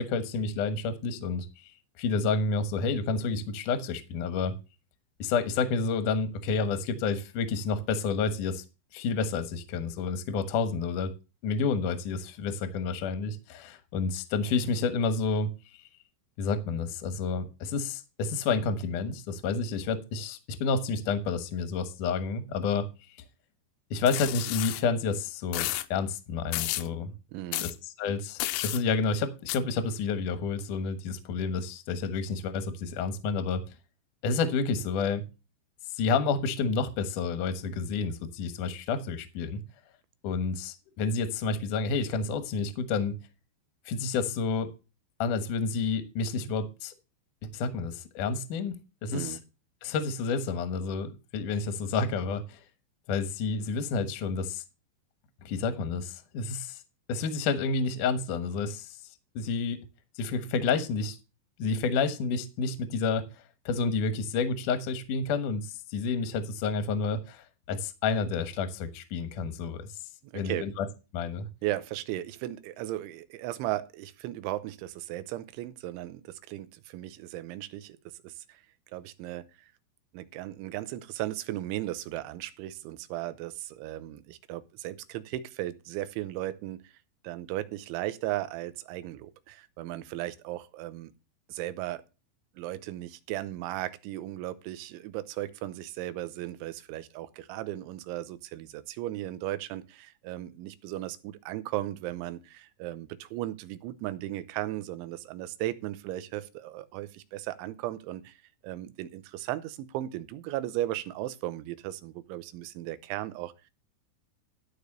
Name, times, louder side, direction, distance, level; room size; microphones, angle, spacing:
voice 1, 0.0-1.5 2.0-4.5 5.2-8.6 8.9-11.1 11.4-15.5 16.4-22.9 23.9-27.1 27.6-33.6 34.2-35.2 36.0-39.6 40.2-43.2 43.9-44.7 45.2-46.9 47.5-48.7 49.0-49.4 49.8-52.6 53.1-54.6 55.4-56.8 57.1-58.9 59.4-59.8 60.2-61.2 61.6-69.9 70.3-70.9 71.1-71.5, left 4 dB, 65° left, 2.1 m, -29 dB
sound 1, 24.1-24.8 25.5-25.9 26.5-26.9 27.5-27.7 28.4-28.8 29.5-29.6, left 16 dB, 90° left, 3.2 m, -31 dB
voice 2, 27.3-27.7 49.1-49.4 70.2-70.7 71.6-78.0 78.2-78.6 78.9-79.7 80.1-86.9 87.2-91.1 91.5-92.0 92.6-108.4 108.6-113.5, right 14 dB, 80° right, 3.1 m, -36 dB
13.5 x 5.1 x 6.6 m
omnidirectional pair, 5.4 m